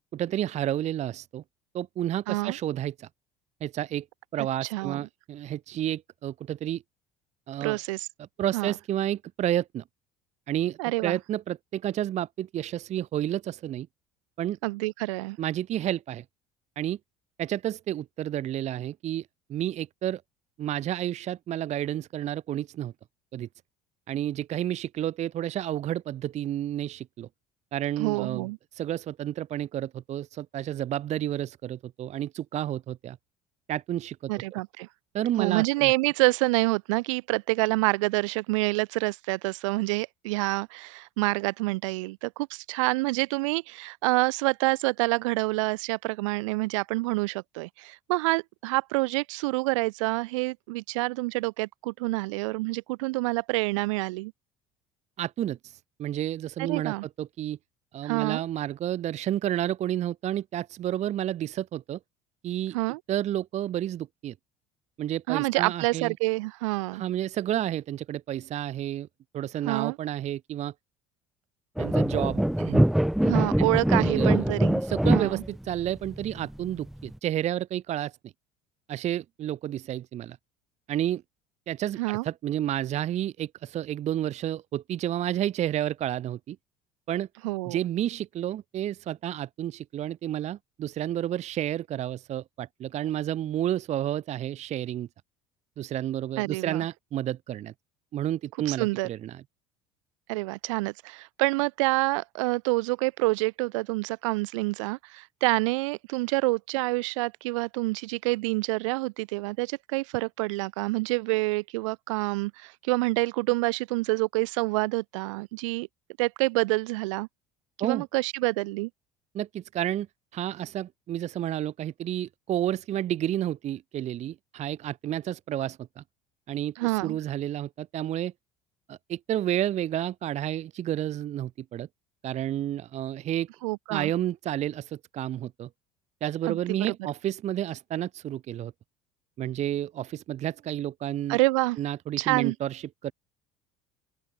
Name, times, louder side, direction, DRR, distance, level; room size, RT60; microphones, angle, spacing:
voice 1, 0.1-1.4 1.7-3.1 3.6-4.1 4.3-6.8 7.5-7.8 8.4-9.8 10.5-13.9 14.4-14.6 15.4-16.2 16.8-17.0 17.4-20.2 20.6-22.9 23.3-23.5 24.1-27.3 27.7-28.5 28.7-33.2 33.7-34.6 35.1-35.9 55.2-57.6 57.9-62.0 62.4-62.8 63.1-64.3 65.0-66.1 66.9-69.1 69.3-70.7 71.8-72.8 73.6-73.7 74.0-74.5 74.8-78.2 78.9-80.4 80.9-81.2 81.7-86.6 87.1-87.3 87.7-95.1 95.8-97.7 98.1-99.4 117.8-118.0 119.3-120.1 120.3-126.0 126.5-128.3 128.9-131.9 132.2-133.5 133.9-135.7 136.2-138.7 139.4-141.4 141.8-143.1, right 12 dB, 45° right, 0.6 m, -30 dB
voice 2, 4.6-5.0 7.6-8.1 8.5-8.7 10.8-11.2 14.6-15.4 28.0-28.6 34.3-34.9 35.4-54.3 56.6-57.1 58.0-58.4 62.7-63.0 65.3-67.0 69.6-70.0 73.2-74.8 75.1-75.4 82.0-82.2 87.4-87.8 96.4-96.8 98.7-99.1 100.3-115.9 116.2-117.3 117.8-118.9 126.8-127.2 133.6-134.1 136.5-136.9 141.3-141.8 142.2-142.5, right 23 dB, 75° right, 2.1 m, -27 dB
sound 1, 71.8-77.2, equal, ahead, 0.5 m, -24 dB
open air
hypercardioid pair, 70°, 16 cm